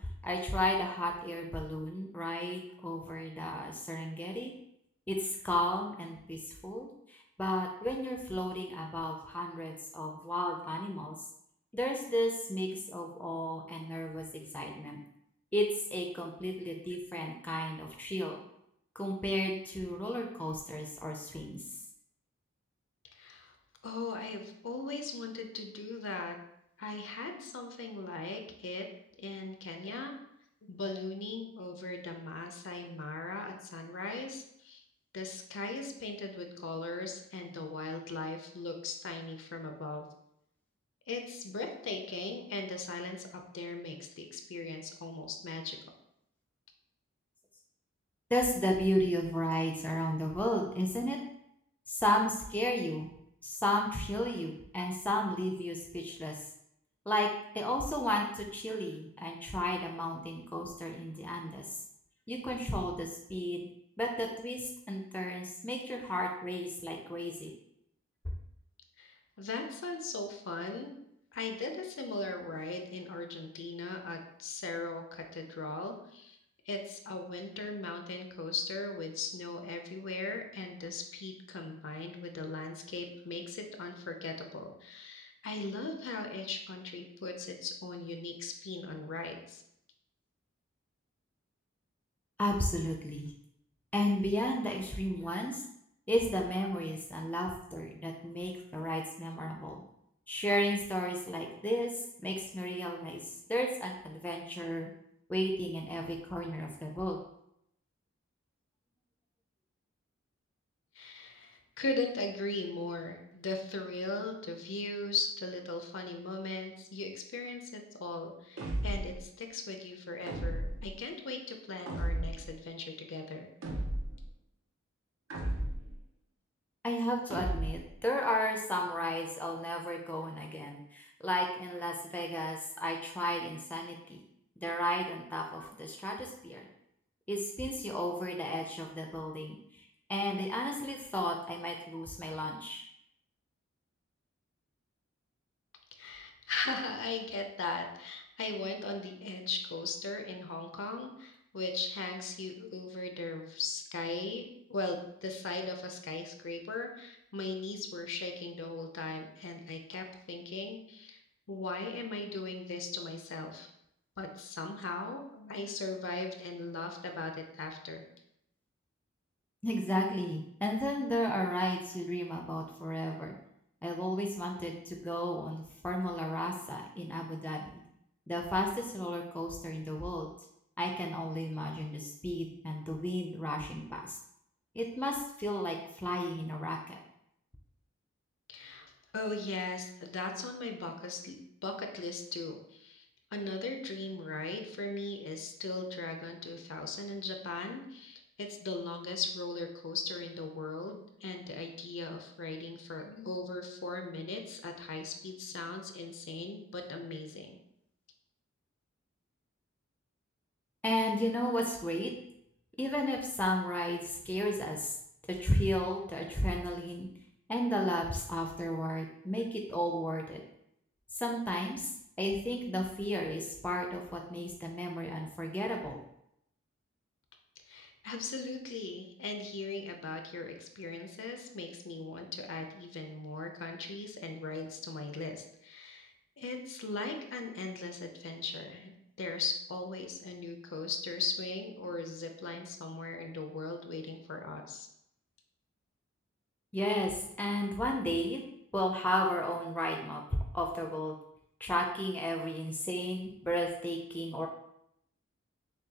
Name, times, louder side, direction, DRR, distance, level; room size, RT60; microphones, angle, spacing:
voice 1, 0.2-4.5 5.1-11.2 11.7-15.0 15.5-18.4 19.0-21.6 48.3-51.2 51.9-53.1 53.4-56.4 57.1-57.3 57.5-61.6 62.3-63.7 64.0-67.5 92.4-93.3 93.9-95.6 96.1-99.8 100.3-101.9 102.2-103.2 103.5-104.9 105.3-107.2 126.8-134.2 134.6-136.7 137.3-139.8 140.1-142.8 169.6-173.3 173.8-177.8 178.3-180.3 180.8-184.2 184.8-187.0 210.8-212.1 212.8-214.9 215.3-217.1 217.5-220.4 221.1-221.9 222.2-226.0 246.7-248.4 248.7-250.2 250.5-251.1 251.6-254.5, left 1 dB, 10° left, 1 dB, 0.4 m, -34 dB
voice 2, 23.2-23.5 23.8-26.4 26.8-28.9 29.2-30.1 30.6-34.8 35.1-40.1 41.1-45.8 69.0-70.9 71.3-76.4 76.7-89.6 111.0-123.5 146.0-161.2 161.5-163.7 164.2-168.0 188.5-191.4 191.6-193.0 193.3-207.6 227.7-236.1 236.4-244.9, left 3 dB, 70° left, 5 dB, 0.5 m, -39 dB
sound 1, 118.6-119.2 120.3-120.9 121.9-122.5 123.6-124.3 125.3-126.0 127.3-128.0, right 1 dB, 90° right, 0.7 m, -34 dB
6.3 x 2.2 x 2.8 m, 0.76 s
head